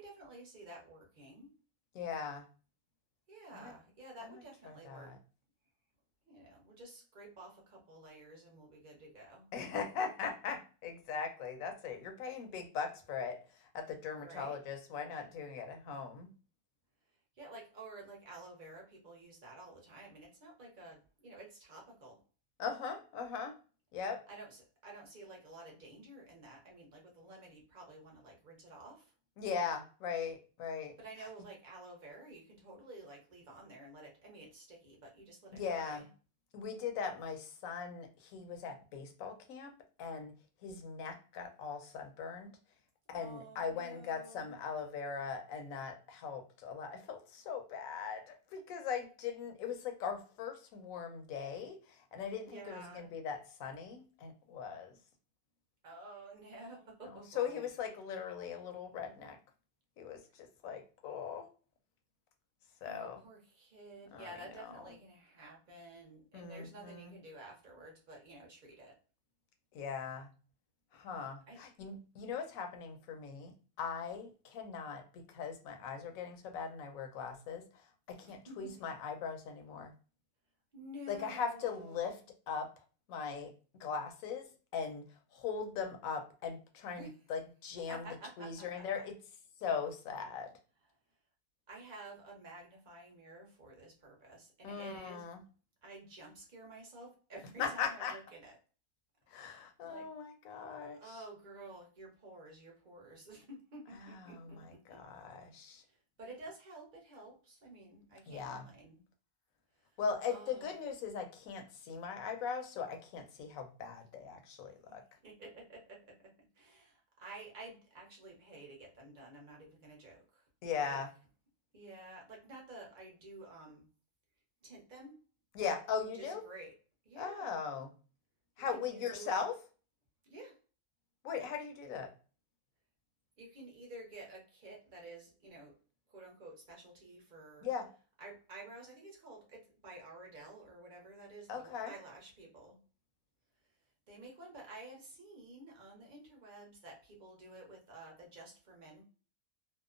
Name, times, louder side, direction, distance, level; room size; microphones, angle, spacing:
voice 1, 0.0-1.5 3.3-5.1 6.2-9.5 14.2-14.6 17.4-22.2 24.3-29.1 31.0-36.1 43.1-44.6 52.4-53.1 55.8-57.7 60.3-60.4 62.8-69.0 71.5-71.6 78.2-78.9 80.7-82.1 87.0-87.2 87.9-89.1 91.7-95.3 95.8-98.6 99.4-100.1 100.9-105.0 105.9-109.0 109.8-110.0 110.2-110.7 114.9-115.0 115.2-120.5 120.8-121.0 121.7-123.9 124.6-125.2 126.1-126.7 127.0-127.5 128.6-129.3 130.2-130.6 133.4-135.8 136.1-137.7 138.2-142.8 144.1-149.0, right 2 dB, 40° right, 0.8 m, -52 dB
voice 2, 1.9-2.4 3.5-3.7 4.7-5.2 9.5-16.3 22.6-23.6 23.9-24.2 29.4-31.0 35.5-36.0 36.5-39.7 40.0-40.3 40.6-42.5 43.1-54.9 57.3-59.4 60.0-61.5 62.8-63.2 64.1-64.3 66.3-67.1 69.7-70.3 70.9-79.9 81.1-82.2 82.5-82.7 83.1-83.5 83.8-85.0 85.3-88.1 88.4-89.2 89.6-90.5 94.6-95.4 97.6-98.2 99.3-101.2 103.9-105.8 108.3-108.7 110.0-115.0 120.6-121.1 125.5-126.5 127.2-127.9 128.6-129.6 131.2-132.1 137.6-137.9 141.5-141.9, left 6 dB, 70° left, 1.0 m, -40 dB
2.8 x 2.1 x 2.4 m
omnidirectional pair, 1.6 m